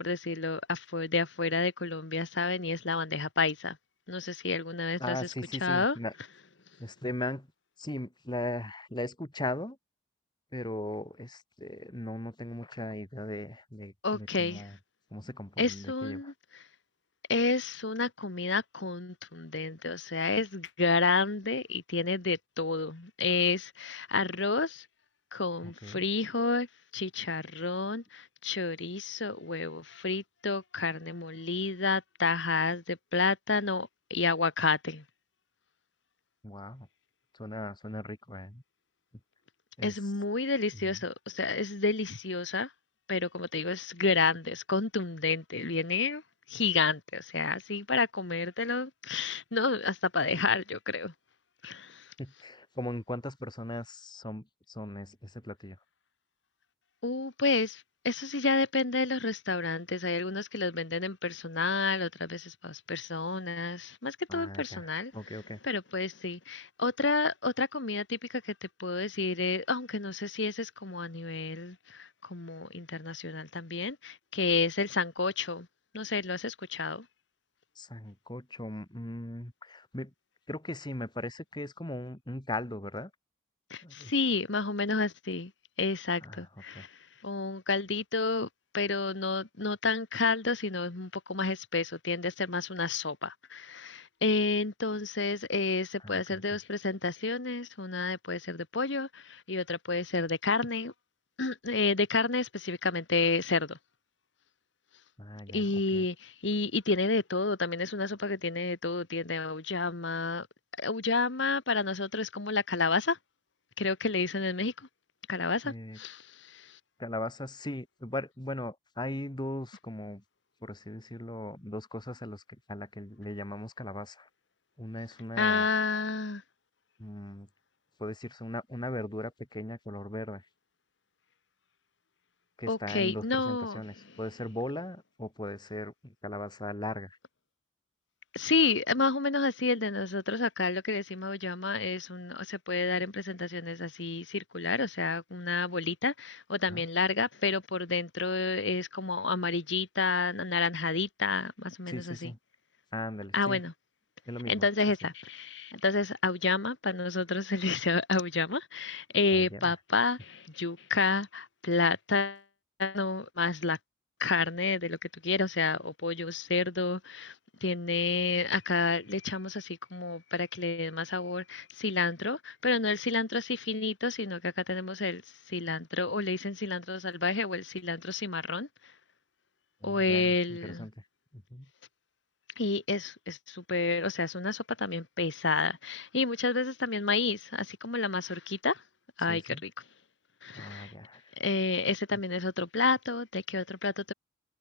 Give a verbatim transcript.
por decirlo, afu- de afuera de Colombia saben y es la bandeja paisa. No sé si alguna vez la has Ah, sí, sí, sí. escuchado. la- este, me han- sí, la, la he escuchado, pero este, no, no tengo mucha idea de, de, de Ok, cómo, cómo se compone, es de qué lleva. un, es una comida contundente, o sea, es grande y tiene de todo. Es arroz con Ok. frijol, chicharrón, chorizo, huevo frito, carne molida, tajadas de plátano y aguacate. Wow. Suena, suena rico, ¿eh? Es Es, muy mm, delicioso, o sea, es deliciosa, pero como te digo, es grande, es contundente, viene gigante, o sea, así para comértelo, no, hasta para dejar, yo creo. ¿Cómo en cuántas personas son, son es- ese platillo? Uh, pues eso sí ya depende de los restaurantes. Hay algunos que los venden en personal, otras veces para dos personas, más que todo en Ah, ya. personal, Ok, ok. pero pues sí. Otra, otra comida típica que te puedo decir, es, aunque no sé si ese es como a nivel como internacional también, que es el sancocho. No sé, ¿lo has escuchado? Sancocho. mm, me- creo que sí, me parece que es como un, un caldo, ¿verdad? Es- Sí, más o menos así, exacto. ah, ok. Un caldito, pero no, no tan caldo, sino es un poco más espeso, tiende a ser más una sopa. Entonces, eh, se Ah, puede ok, hacer de ok. dos presentaciones, una de- puede ser de pollo y otra puede ser de carne, eh, de carne específicamente cerdo. Ah, ya, ok. Y, y, y tiene de todo, también es una sopa que tiene de todo, tiene auyama. Auyama para nosotros es como la calabaza, creo que le dicen en México, calabaza. Eh, Calabaza, sí. Buer- Bueno, hay dos, como por así decirlo, dos cosas a los que, a la que le llamamos calabaza. Una es una, Ah, mm, puede decirse una, una verdura pequeña color verde, que está en ok, dos no. presentaciones. Puede ser bola o puede ser calabaza larga. Sí, más o menos así el de nosotros acá lo que decimos auyama es un, o se puede dar en presentaciones así circular, o sea, una bolita o Ajá. también larga, pero por dentro es como amarillita, anaranjadita, más o Sí, menos sí, sí. así. Ándale, Ah, sí, bueno, es lo mismo. entonces Sí, sí. esa. Entonces auyama, para nosotros se le dice auyama, eh, Auyama. papa, yuca, plátano, más la carne de lo que tú quieras, o sea, o pollo, cerdo. Tiene, acá le echamos así como para que le dé más sabor cilantro, pero no el cilantro así finito, sino que acá tenemos el cilantro, o le dicen cilantro salvaje, o el cilantro cimarrón, o Mm, ya, el... interesante. Ujú. Y es es súper, o sea, es una sopa también pesada. Y muchas veces también maíz, así como la mazorquita. Sí, Ay, qué sí. rico. Ah, ya. Eh, ese también es otro plato. ¿De qué otro plato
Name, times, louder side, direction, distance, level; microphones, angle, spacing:
voice 1, 0.0-3.8 4.1-5.3 5.6-6.0 14.0-14.6 15.6-16.3 17.3-24.8 25.3-26.7 26.9-35.0 39.8-42.7 43.1-46.2 46.5-51.1 51.6-52.0 57.0-65.1 65.6-75.7 75.9-77.0 83.7-85.5 85.8-86.9 87.2-88.5 88.7-100.9 101.4-103.8 105.5-110.5 110.8-113.2 113.8-114.9 115.3-116.7 125.4-126.4 132.7-133.8 138.3-152.3 153.3-153.7 154.5-162.4 162.8-163.8 164.2-167.3 167.6-175.2 175.5-178.7 179.8-180.9 182.6-188.8 189.2-189.7 190.4-190.9 191.4-194.1, left 4 dB, 70° left, 1.5 m, -30 dB
voice 2, 5.0-6.1 6.8-7.5 7.8-9.8 10.5-14.8 15.1-16.3 25.6-26.0 36.4-36.9 37.3-38.6 39.8-40.0 40.8-41.0 52.2-55.8 64.3-65.6 77.8-80.1 80.5-83.1 83.8-84.1 86.2-86.5 86.7-86.9 96.0-96.6 105.2-106.1 115.6-116.0 117.0-120.2 120.6-122.4 122.7-124.3 124.8-125.7 127.0-127.5 128.0-130.5 132.6-137.2 146.7-146.8 151.9-152.4 152.9-153.6 154.3-154.6 159.3-159.7 179.8-181.1 181.3-181.7 189.3-189.6 190.5-191.4, left 1 dB, 20° left, 2.3 m, -39 dB
head